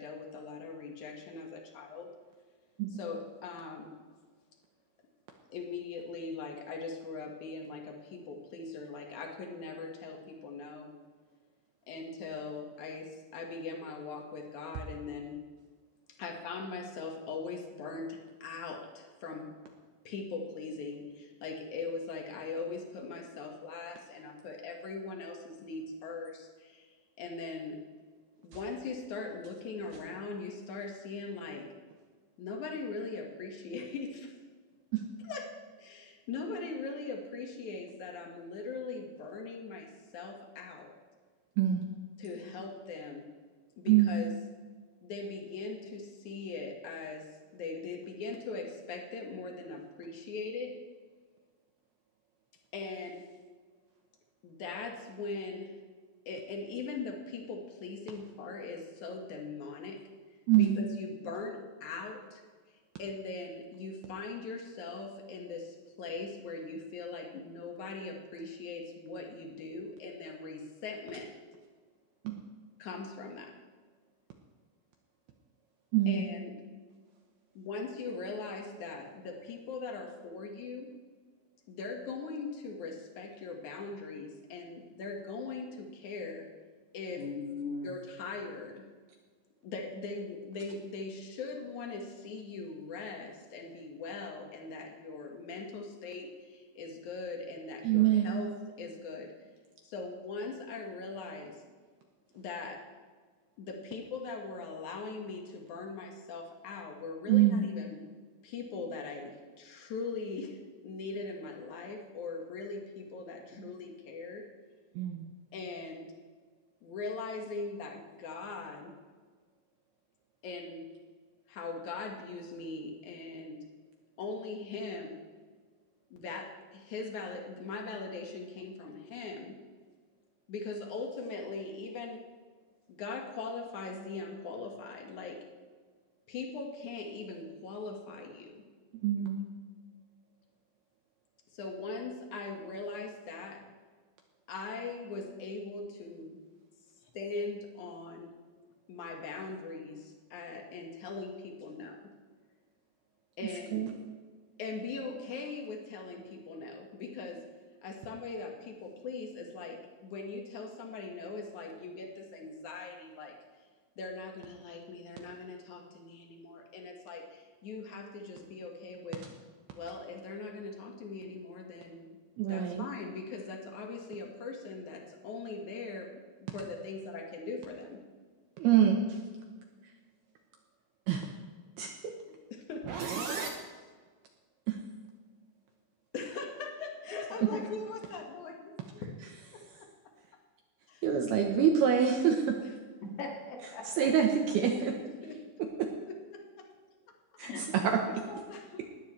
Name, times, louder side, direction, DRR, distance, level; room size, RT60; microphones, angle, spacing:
voice 1, 0.0-2.1 2.9-3.9 5.5-10.9 11.9-15.4 16.2-19.5 20.0-26.3 26.6-26.9 27.2-27.8 28.4-31.6 32.4-34.4 35.3-35.4 35.8-40.9 42.2-43.3 43.8-44.3 45.0-47.3 47.5-50.7 52.7-53.3 54.4-55.8 56.3-60.0 60.5-62.4 63.0-71.3 72.8-73.5 76.1-76.6 77.5-80.9 81.7-86.5 86.9-87.2 87.8-88.8 89.6-98.5 98.8-99.3 99.8-101.6 102.3-102.8 103.6-108.0 108.4-114.5 115.5-116.1 116.8-118.9 120.4-120.9 121.5-123.6 124.2-125.2 126.1-129.6 130.5-132.2 132.9-135.4 136.3-138.6 141.5-143.6 144.5-146.4 147.1-148.3 148.9-152.0 153.4-153.9 154.6-157.4 157.8-163.4 164.0-169.2 169.7-172.2 172.4-176.1 176.5-178.0 182.5-182.9 186.1-189.1 189.5-189.6 190.9-191.0 192.6-192.7 198.5-198.9, left 4 dB, 60° left, 1 dB, 2.1 m, -41 dB
voice 2, 41.6-41.9 43.9-44.1 60.5-60.8 72.2-72.4 75.9-76.2 97.8-98.3 107.3-107.7 115.0-115.3 139.0-139.4 153.7-153.9 172.4-172.9 178.6-179.0 181.1-181.3 181.8-182.1 182.9-183.5 184.7-184.8 191.0-192.6 194.0-194.9 195.8-195.9 197.4-198.0, right 9 dB, 80° right, 2 dB, 2.3 m, -26 dB
voice 3, 87.2-87.9 113.5-113.6 178.8-179.0 187.5-187.6 193.0-193.8 197.4-198.4, left 4 dB, 80° left, 0 dB, 4.8 m, -40 dB
19.5 x 14.5 x 3.3 m, 1.5 s
omnidirectional pair, 5.9 m